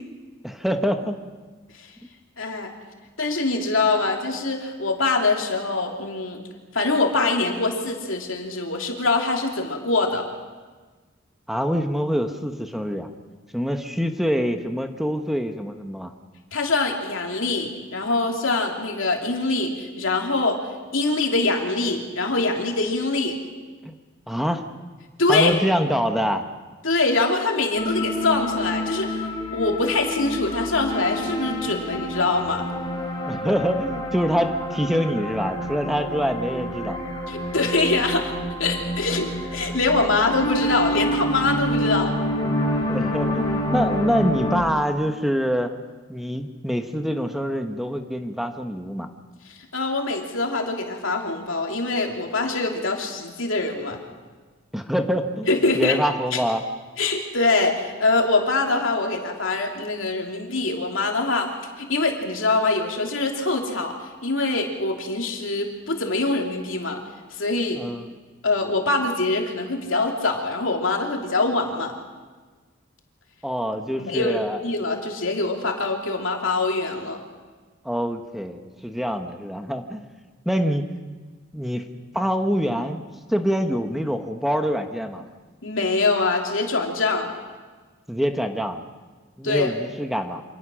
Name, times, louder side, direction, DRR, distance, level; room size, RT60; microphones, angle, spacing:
voice 1, 0.4-1.2 11.5-13.1 13.5-16.1 23.8-24.0 24.3-24.6 25.3-26.5 33.2-37.0 42.9-45.7 46.1-49.1 54.7-56.6 67.8-68.1 73.4-74.6 77.8-80.1 80.4-80.9 81.5-81.8 82.1-83.0 83.3-85.3 88.1-88.8 89.4-90.4, equal, ahead, 6 dB, 1.1 m, -25 dB
voice 2, 2.4-2.7 3.2-6.4 6.7-10.3 16.5-20.6 20.9-23.4 25.2-25.6 26.8-32.7 37.3-38.3 38.6-42.1 49.7-54.0 55.5-56.0 56.3-56.4 57.0-61.5 61.8-63.9 64.2-67.0 67.4-67.8 68.4-71.9 74.0-77.2 85.6-87.3 89.4-89.7, left 3 dB, 70° left, 2 dB, 3.0 m, -24 dB
sound 1, 27.7-44.6, equal, 25° left, 3.8 m, -28 dB
26.5 x 18.5 x 6.3 m, 1.4 s
head